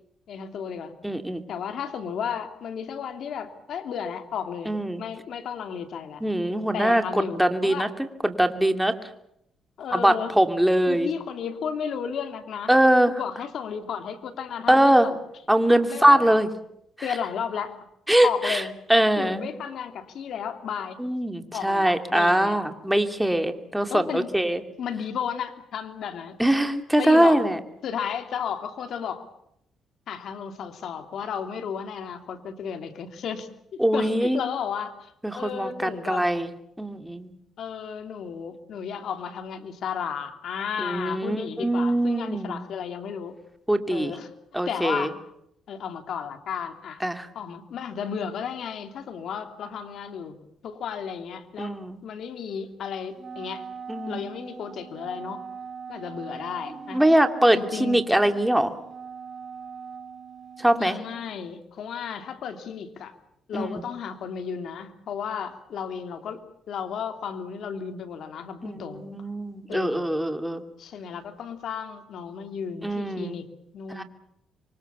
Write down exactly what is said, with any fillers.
ในฮัตซูเลยก่อนอืมอืมแต่ว่าถ้าสมมุติว่ามันมีสักวันที่แบบเอ้ยเบื่อแล้วออกเลยอืมไม่ไม่ต้องลังเลใจแล้วหืมหัวหแต่น้ากทำอดยู่ดันเพราะดีว่านักกดดันดีนักเอสะบัดผมอเลอียพี่คนนี้พูดไม่รู้เรื่องนักนะเออกูบอกให้ส่งรีพอร์ตให้กูตั้งนานเอทำไมไม่อส่งเอาเงินไม่ไหวฟาดเลแล้วยเตือนหลายรอบแล้วออกเลยเอหนูไม่อทำงานกับพี่แล้วบายอืมออกใช่เลยอ่าอย่างเงี้ยไม่เคต้องสก็เป็นโอเค มันดีปะวะน่ะทำแบบนั้น ก็ไม่ดีได้หรอกแหละสุดท้ายจะออกก็คงจะบอกหาทางลงสอบสอบเพราะว่าเราไม่รู้ว่าในอนาคตมันจะเกิดอะไรเกิดขึ้น อุ้ยเราก็บอกว่าเป็นเออคนมองหนูก็ กันไกลอืมอืมเออหนูหนูอยากออกมาทำงานอิสระอ่าอืพูดดีดีกว่าซึ่งงานอิสระคืออะไรยังไม่รู้พูดเออ ดี โอแต่เคว่าเออออกมาก่อนละกันอ่ะอ่ะออกมามันอาจจะเบื่อก็ได้ไงถ้าสมมติว่าเราทำงานอยู่ทุกวันอะไรเงี้ยแล้อืวมมันไม่มีอะไรอย่างเงี้ยอืมเรายังไม่มีโปรเจกต์หรืออะไรเนาะก็อาจจะเบื่อได้อ่ะไม่อยากเปิดคลิจริง นิกอะไรงี้หรอชอบไหมไม่เพราะว่าถ้าเปิดคลินิกอะอืเรามก็ต้องหาคนมายืนนะเพราะว่าเราเองเราก็เราก็ความรู้นี่เราลืมไปหมดแล้วนะเราอืพูดตรงมเอเอออเออเออเออใช่ไหมเราก็ต้องจ้างน้องมายืนอืที่คลินิกมนู่น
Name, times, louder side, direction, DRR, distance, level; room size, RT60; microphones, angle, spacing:
voice 1, 0.3-0.9 1.5-4.7 5.0-6.2 6.7-7.9 9.8-10.4 10.9-12.8 13.1-15.2 15.9-16.4 17.0-17.8 18.2-18.7 19.2-21.0 21.5-22.7 23.9-24.4 24.8-26.4 27.0-27.4 27.8-29.2 30.1-36.3 37.6-43.4 43.9-44.3 44.6-45.1 45.7-47.0 47.3-50.4 50.6-51.8 52.0-53.7 54.1-55.4 55.9-57.0 57.5-58.0 60.7-63.1 63.5-66.4 66.7-69.0 69.7-70.1 70.8-73.5 73.7-74.0, left 7 dB, 70° left, 7 dB, 2.9 m, -33 dB
voice 2, 1.0-1.4 4.7-5.0 6.2-7.9 8.2-8.9 9.9-11.1 12.7-13.1 14.7-15.1 15.5-16.5 18.1-18.6 18.9-19.5 21.0-24.6 26.4-27.6 33.8-34.4 35.2-36.5 36.8-37.3 40.8-42.7 43.7-44.1 44.5-45.1 47.0-47.3 51.6-52.0 53.9-54.3 56.9-58.7 60.6-60.9 63.5-63.6 68.6-70.6 72.8-73.4 74.0-74.1, right 1 dB, 5° right, 7 dB, 2.7 m, -22 dB
Wind instrument woodwind instrument, 53.1-61.3, right 6 dB, 45° right, 4.1 m, -41 dB
27.5 x 24.0 x 7.0 m, 0.78 s
cardioid pair, 90°, 0 cm